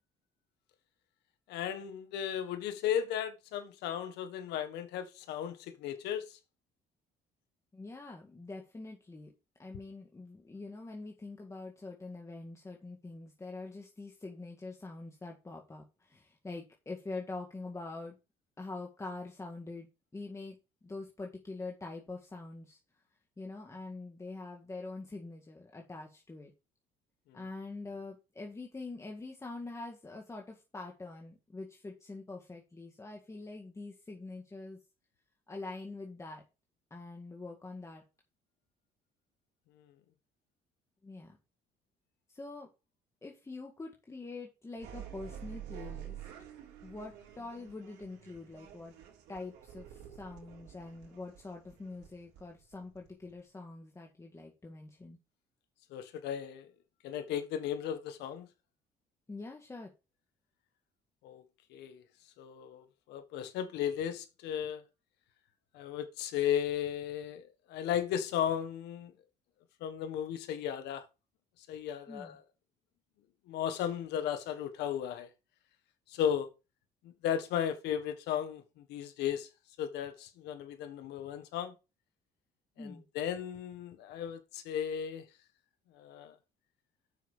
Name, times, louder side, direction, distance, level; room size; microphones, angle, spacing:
voice 1, 1.5-6.3 27.3-27.4 55.9-56.7 57.0-58.5 61.2-61.4 61.7-62.0 62.4-64.8 65.7-67.4 67.7-69.1 69.8-71.0 71.7-72.4 73.5-75.3 76.1-76.5 77.2-79.5 79.8-81.7 82.8-85.2 86.0-86.3, left 9 dB, 85° left, 1.6 m, -35 dB
voice 2, 7.7-9.3 9.6-18.2 18.6-20.6 20.8-22.8 23.4-26.5 27.3-34.8 35.5-36.4 36.9-38.0 41.0-41.4 42.3-42.7 43.2-46.3 46.8-48.9 49.3-55.2 59.3-59.9 72.1-72.4 82.8-83.0, left 3 dB, 15° left, 1.9 m, -44 dB
sound 1, 44.8-53.4, right 10 dB, 80° right, 3.3 m, -49 dB
8.2 x 6.5 x 5.0 m
cardioid pair, 110°, 17 cm